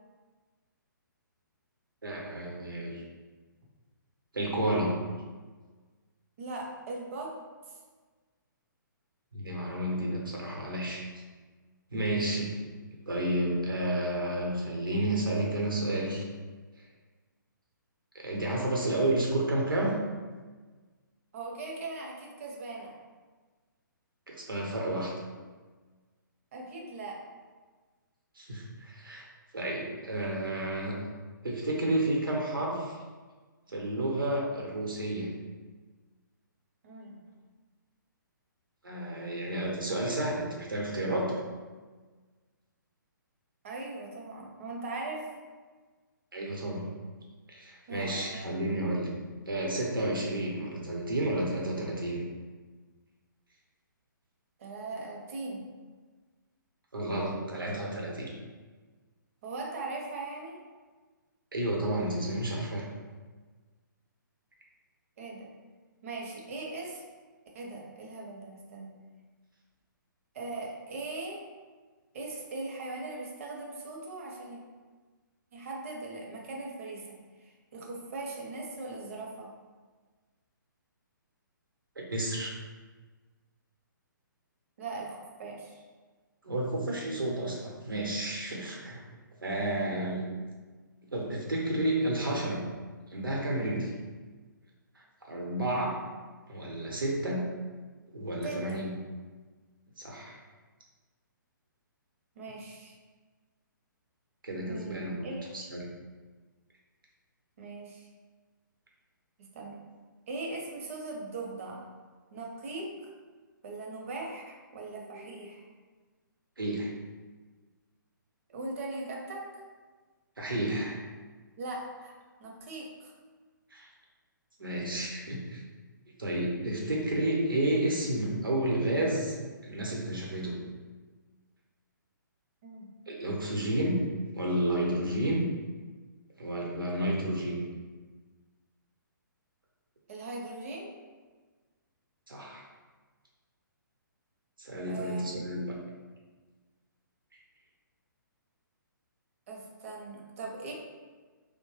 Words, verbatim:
آه، الكوالا. لا، البط. دي معلومة جديدة بصراحة، معلش. ماشي. طيب آه خليني أسألك أنا سؤال. أنت عارفة بس الأول السكور كام كام؟ هو كده كده أنا اكيد كسبانة. كسبان فرق واحدة. اكيد لا. طيب آه تفتكري في كام حرف في اللغة الروسية؟ مم. آه يعني سؤال سهل، أنت محتاج اختيارات؟ ايوه طبعا، هو انت عارف. أيوة طبعا. لا ماشي قول. خليني أقول لك. آه ستة وعشرين ولا تلاتين ولا تلاتة وتلاتين؟ تلاتين. غلط، تلاتة وتلاتين. هو انت عارفها يعني؟ أيوة طبعا، أنت إزاي مش عارفة؟ ايه ده؟ ماشي، ايه اسم. ايه ده؟ ايه الهبل ده؟ استنى. آه ايه اس ايه الحيوان اللي بيستخدم صوته عشان يحدد ال- مكان الفريسة؟ الخفاش، النسر، ولا الزرافة؟ الجسر. لا، الخفاش. هو الخفاش ليه صوت أصلا؟ ماشي. آه... طب تفتكري الحشرة عندها كام رجل؟ أربعة ولا ستة ولا ستة. تمانية؟ صح. ماشي. كده مم. كسبانة برضه، ايه. اسألي. ماشي. استنى. ايه اسم صوت الضفدع؟ نقيق، ولا نباح، ولا فحيح؟ فحيح. قول تاني اجابتك. فحيح. لا، نقيق. ماشي. طيب تفتكري إيه اسم أول غاز الناس اكتشفته؟ مم. الأكسجين ولا الهيدروجين ولا النيتروجين؟ الهيدروجين. صح. سألي طب انت آه سؤال بقى. استنى، طب ايه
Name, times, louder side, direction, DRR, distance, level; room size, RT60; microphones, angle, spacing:
voice 1, 2.0-3.0 4.3-4.9 9.3-11.0 11.9-12.6 13.1-16.2 18.1-20.0 24.3-25.1 28.4-29.2 29.5-30.9 31.4-33.0 33.7-35.3 38.8-41.3 46.3-46.8 47.5-49.1 49.5-52.2 56.9-58.3 61.5-62.8 82.1-82.5 86.4-89.0 89.4-90.2 91.1-92.6 93.1-93.9 95.2-95.9 96.5-97.4 98.1-98.9 100.0-100.4 104.4-105.3 105.5-105.8 116.6-116.9 120.4-121.0 123.7-123.9 124.6-125.6 126.2-129.3 129.6-130.6 133.1-134.0 134.4-135.5 136.4-137.6 142.3-142.6 144.6-145.7, right 1 dB, 80° right, -2 dB, 0.8 m, -31 dB
voice 2, 6.4-7.4 7.7-7.8 10.0-10.1 21.3-23.0 26.5-27.2 36.8-37.2 43.6-45.3 47.9-48.5 54.6-55.6 59.4-60.6 65.2-65.5 66.0-67.0 67.5-68.9 70.3-71.5 72.1-74.6 75.5-79.5 84.8-85.8 98.4-98.8 102.4-103.0 104.6-105.5 107.6-108.1 109.5-109.8 110.3-111.8 112.3-113.1 113.6-115.7 118.5-119.6 121.6-122.1 122.4-123.1 132.6-132.9 140.1-140.9 144.9-145.3 149.5-150.7, right 2 dB, 40° right, -1 dB, 0.6 m, -40 dB
3.0 x 2.1 x 3.1 m, 1.4 s
figure-of-eight pair, 130°, 11 cm